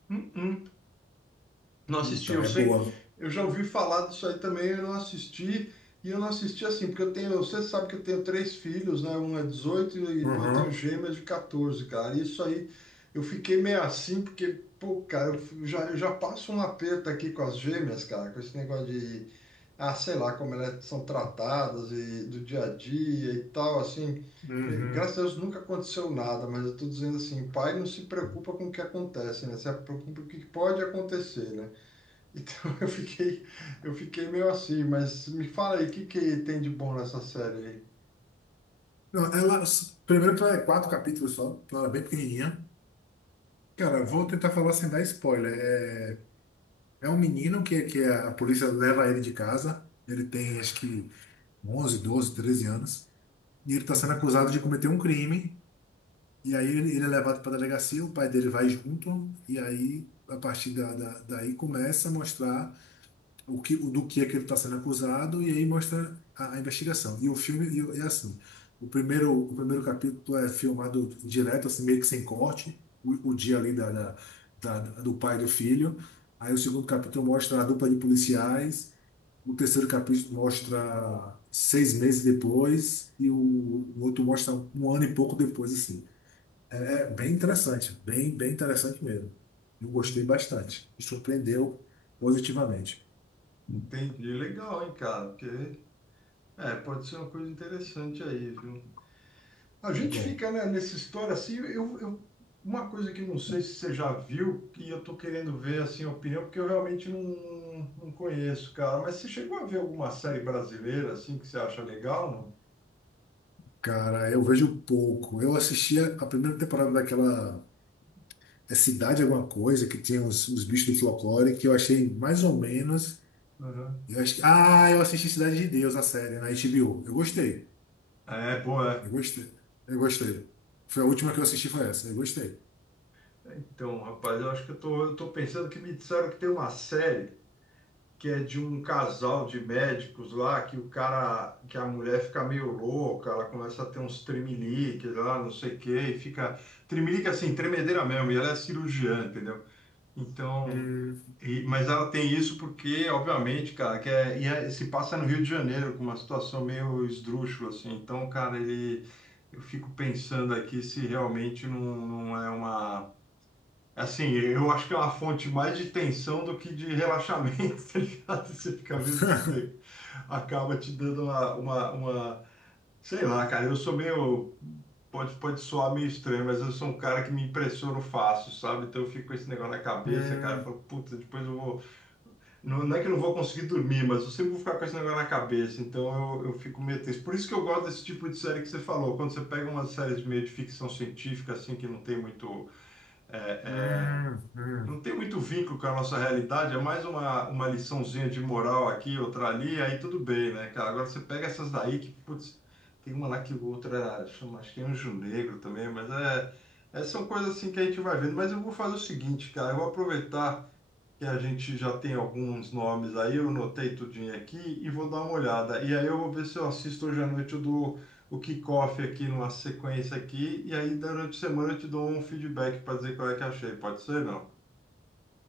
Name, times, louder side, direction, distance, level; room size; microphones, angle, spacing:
voice 1, 0.1-0.6 1.9-2.8 3.2-19.3 19.8-24.2 24.7-31.8 32.3-37.8 53.9-54.2 90.0-90.2 93.7-95.8 96.6-98.8 99.8-102.2 102.6-112.5 123.6-124.0 128.3-129.1 133.4-137.3 138.2-149.6 150.2-150.9 151.4-163.1 164.0-172.7 173.0-174.8 175.1-182.4 182.6-194.2 194.9-202.5 203.1-206.5 206.9-210.6 211.2-224.5, equal, 5° left, 1.0 m, -32 dB
voice 2, 2.0-2.9 10.2-10.7 24.4-25.0 39.1-42.6 43.8-46.2 47.0-49.8 50.1-51.1 51.6-53.0 53.7-55.6 56.4-62.7 63.5-72.8 73.0-76.1 76.4-78.8 79.5-86.1 86.7-89.3 89.8-91.8 92.2-93.0 93.7-93.9 100.1-100.3 103.5-103.6 113.8-117.6 118.7-123.1 124.1-127.6 129.0-129.5 129.9-130.5 130.9-132.6 150.6-151.2 168.9-169.6 180.1-180.6 193.7-194.9, left 4 dB, 65° left, 0.4 m, -27 dB
6.7 x 3.9 x 5.1 m
head